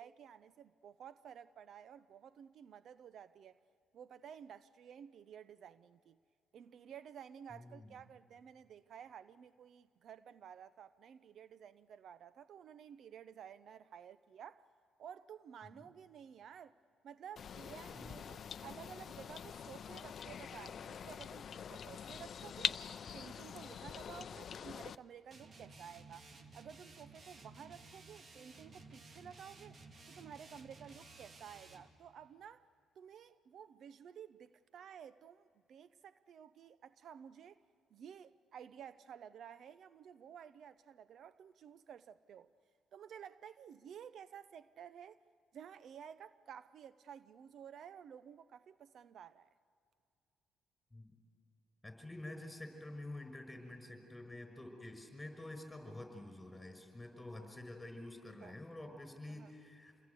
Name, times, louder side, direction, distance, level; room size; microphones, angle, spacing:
voice 1, 0.0-3.6 3.9-6.2 6.5-14.7 15.0-16.8 17.0-22.8 23.1-26.3 26.5-29.8 30.1-32.6 33.0-37.6 37.9-42.5 42.9-45.2 45.5-49.5 58.4-58.6 59.3-59.5, right 8 dB, 65° right, 0.6 m, -53 dB
voice 2, 7.5-7.9 15.6-15.7 17.9-18.2 50.9-51.1 51.8-59.9, left 1 dB, 10° left, 5.6 m, -49 dB
sound 1, 17.4-25.0, left 8 dB, 55° left, 0.5 m, -44 dB
sound 2, 25.3-31.9, right 3 dB, 45° right, 2.2 m, -56 dB
27.5 x 21.5 x 8.2 m
cardioid pair, 90°, 0 cm